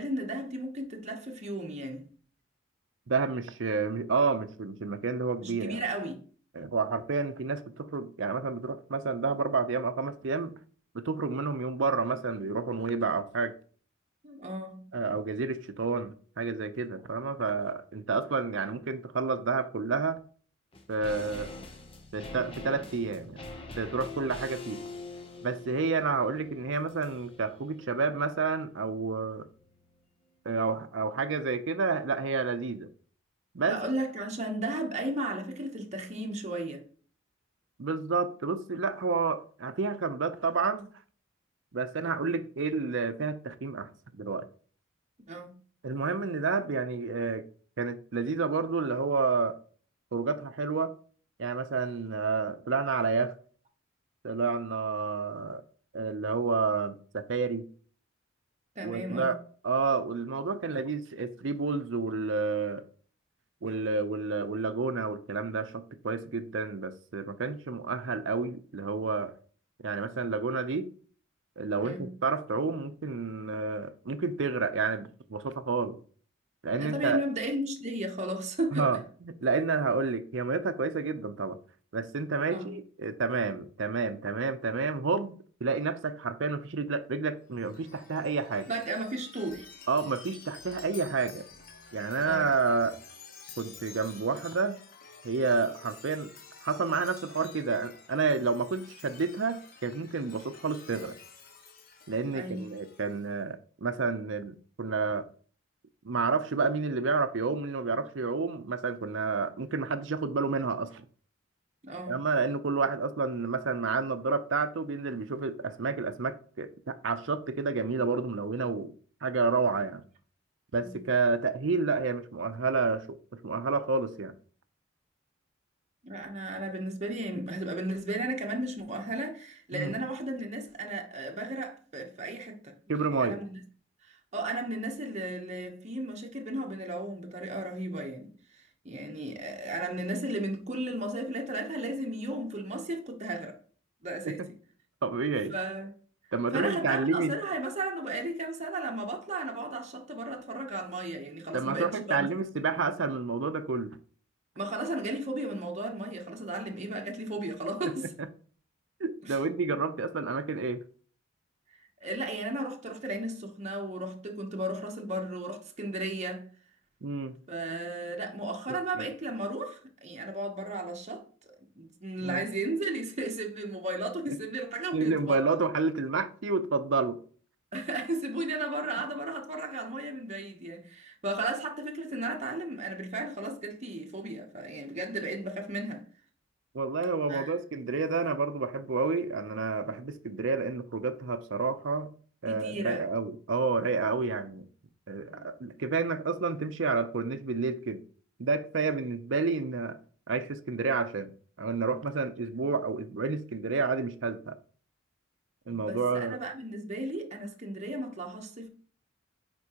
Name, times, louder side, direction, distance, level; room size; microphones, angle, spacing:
voice 1, 0.0-2.1 5.4-6.2 14.2-14.9 33.7-36.8 45.3-45.5 58.8-59.3 71.8-72.1 76.7-78.9 82.5-82.7 88.7-89.7 92.3-92.5 102.3-102.6 111.8-112.2 120.8-121.0 126.0-133.6 134.0-143.6 144.0-144.4 145.5-145.9 146.5-152.3 154.6-158.1 159.2-159.4 161.8-166.5 167.5-171.2 171.8-175.4 177.7-186.0 187.3-187.5 192.5-193.0 195.3-195.5 205.7-208.7, right 1 dB, 35° right, 0.9 m, -35 dB
voice 2, 3.1-5.8 6.5-10.5 10.9-13.5 14.9-20.2 20.9-21.5 22.1-23.4 23.8-24.8 25.4-29.5 30.5-32.9 33.5-33.8 37.8-40.9 41.7-44.5 45.8-47.4 47.8-49.5 50.1-50.9 51.4-53.3 54.2-55.6 55.9-57.7 58.8-59.4 59.6-62.8 63.6-69.3 69.8-70.9 71.6-76.0 76.6-77.2 78.7-81.6 81.9-88.7 89.9-91.4 91.9-93.0 93.6-94.8 95.2-96.3 96.6-101.2 102.1-105.2 106.0-111.0 112.1-118.9 119.2-120.0 120.7-124.3 129.7-130.0 132.9-133.4 144.2-144.5 145.0-145.5 146.3-147.3 151.5-154.0 157.8-157.9 158.2-158.3 159.0-160.8 167.0-167.4 168.9-169.1 172.2-172.4 174.3-174.4 174.9-177.2 186.7-192.1 192.4-194.7 195.1-198.0 198.4-200.0 200.3-201.3 201.6-204.6 205.7-206.4, right 4 dB, 70° right, 0.6 m, -30 dB
Cheerful Intro, 20.7-30.1 30.4-30.5, left 2 dB, 30° left, 0.8 m, -45 dB
Chime, 87.5-103.3, left 5 dB, 45° left, 1.0 m, -51 dB
9.5 x 4.5 x 2.9 m
head